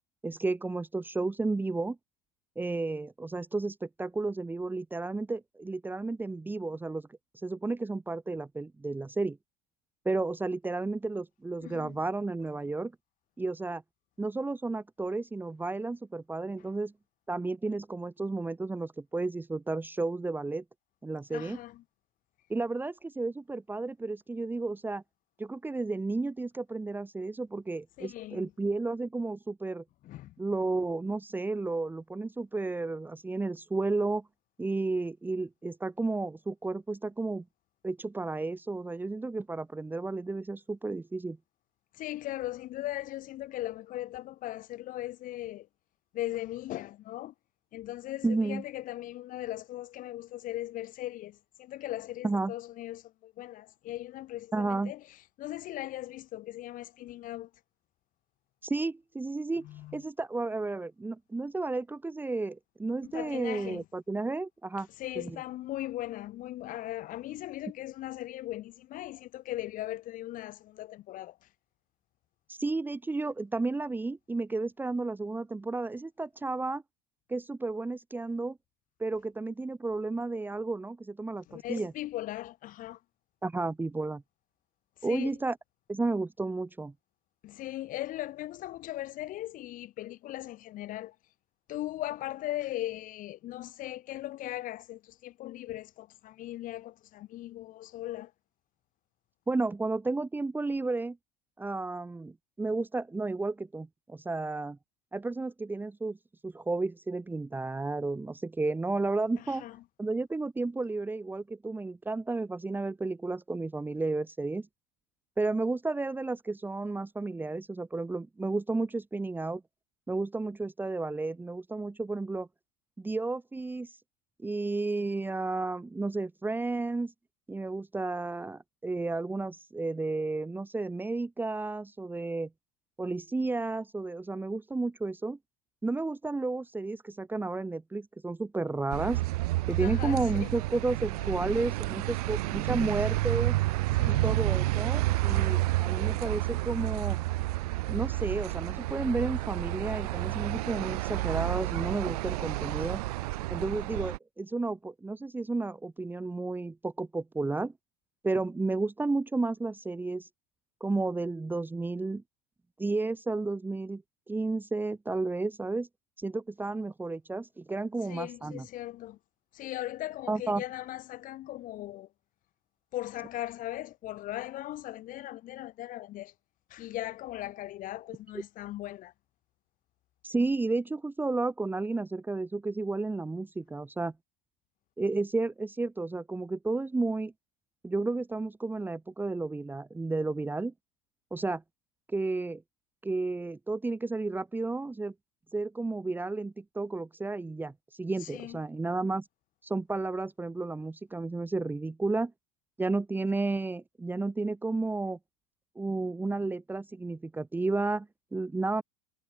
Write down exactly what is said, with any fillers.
Es que como estos shows en vivo, eh, o sea, estos espectáculos en vivo, literalmente, literalmente en vivo, o sea, los que- se supone que son parte de la, pel- de la serie, pero, o sea, literalmente los, los Ujú. grabaron en Nueva York y, o sea, no solo son actores, sino bailan súper padre, entonces también tienes como estos momentos en los que puedes disfrutar shows de ballet en la serie. Ajá. Y la verdad es que se ve súper padre, pero es que yo digo, o sea, yo creo que desde niño tienes que aprender a hacer eso porque es, el Sí. pie lo hacen como súper, lo, no sé, lo, lo ponen súper así en el suelo y, y está como, su cuerpo está como hecho para eso. O sea, yo siento que para aprender ballet debe ser súper difícil. Sí, claro, sin duda yo siento que la mejor etapa para hacerlo es de, desde niñas, ¿no? Entonces, Ujú. fíjate que también una de las cosas que me gusta hacer es ver series. Siento que las series de Ajá, Estados Unidos son muy buenas y hay una ajá. precisamente, no sé si la hayas visto, que se llama Spinning Out. Sí, sí, sí, sí, sí. Es esta, a ver, a ver, a ver, no, no es de ballet, creo que es de, no es de Patinaje. patinaje. Ajá, Sí, sí, sí. está muy buena. Muy, a, a mí se me hizo que es una serie buenísima y siento que debió haber tenido una segunda temporada. Sí, de hecho yo también la vi y me quedé esperando la segunda temporada. Es esta chava que es súper buena esquiando, pero que también tiene problema de algo, ¿no? Que se toma las Es pastillas. bipolar, ajá. Ajá, bipolar. Oye, Sí, esta, esa me gustó mucho. sí, es lo- me gusta mucho ver series y películas en general. Tú, aparte de, no sé, ¿qué es lo que hagas en tus tiempos libres con tu familia, con tus amigos, sola? Bueno, cuando tengo tiempo libre, am, me gusta, no, igual que tú. O sea, hay personas que tienen sus, sus hobbies así de pintar o no sé qué. No, la verdad no. Ajá, Cuando yo tengo tiempo libre, igual que tú, me encanta, me fascina ver películas con mi familia y ver series. Pero me gusta ver de las que son más familiares, o sea, por ejemplo, me gustó mucho Spinning Out, me gusta mucho esta de ballet, me gusta mucho, por ejemplo, The Office y, ah, no sé, Friends, y me gusta eh, algunas eh, de, no sé, de médicas o de policías, o de, o sea, me gusta mucho eso. No me gustan luego series que sacan ahora en Netflix que son súper raras, que tienen ajá, como sí. muchas cosas sexuales o muchas co- mucha muerte y todo eso, y a mí me parece como, no sé, o sea, no se pueden ver en familia y también se me hacen como muy exageradas, no me gusta el contenido. Entonces digo, es una, opo- no sé si es una opinión muy poco popular, pero me gustan mucho más las series como del dos mil diez al dos mil quince tal vez, ¿sabes? Siento que estaban mejor hechas y que eran como más Sí, sí, es sanas. cierto. Sí, ahorita como que Ajá, ya nada más sacan como por sacar, ¿sabes? Por ahí vamos a vender, a vender, a vender, a vender. Y ya como la calidad pues no es tan buena. sí, y de hecho justo hablaba con alguien acerca de eso, que es igual en la música, o sea, e- es, cier- es cierto, o sea, como que todo es muy, yo creo que estamos como en la época de lo vila- de lo viral, o sea, que, que todo tiene que salir rápido, ser, ser como viral en TikTok o lo que sea, y ya, siguiente, o Sí, sea, y nada más son palabras, por ejemplo, la música a mí se me hace ridícula, ya no tiene, ya no tiene como u- una letra significativa, nada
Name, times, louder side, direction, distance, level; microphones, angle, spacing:
voice 1, 0.2-2.0 2.6-7.1 7.4-9.4 10.1-12.9 13.4-13.8 14.2-16.9 17.3-20.6 21.0-21.6 22.5-25.0 25.4-29.8 30.4-34.3 34.6-37.4 37.8-41.4 48.2-48.6 52.2-52.5 54.5-54.9 58.6-59.7 59.9-64.9 65.2-65.3 72.5-76.8 77.3-78.6 79.0-81.9 83.4-84.2 85.0-85.6 85.9-86.9 99.5-101.2 101.6-104.8 105.1-106.2 106.4-109.6 110.0-114.7 115.4-119.6 120.1-122.5 123.0-123.9 124.4-127.1 127.5-132.5 133.0-135.4 135.8-139.2 139.7-143.5 144.1-147.2 147.9-153.0 153.5-157.7 158.2-160.3 160.8-162.2 162.8-164.0 164.3-165.9 166.2-168.7 170.3-170.6 180.2-184.1 185.0-187.3 187.8-190.7 191.3-191.6 192.1-192.6 193.0-195.1 195.5-197.7 198.0-199.2 199.6-202.3 202.8-205.2 205.8-208.8, right 3 dB, 10° right, 1.7 m, -32 dB
voice 2, 11.6-12.0 21.3-21.8 28.0-28.5 30.0-30.3 41.9-45.7 46.1-47.3 47.7-57.5 59.6-60.0 63.0-63.8 65.0-71.5 81.5-83.0 85.1-85.4 87.4-91.1 91.7-98.3 109.4-109.8 139.8-140.5 142.8-143.1 144.0-144.4 168.1-169.2 169.5-172.1 172.9-176.3 176.7-179.1 198.2-198.6, left 15 dB, 45° left, 2.9 m, -39 dB
sound 1, 138.9-154.2, right 19 dB, 85° right, 1.8 m, -30 dB
supercardioid pair, 130°, 19 cm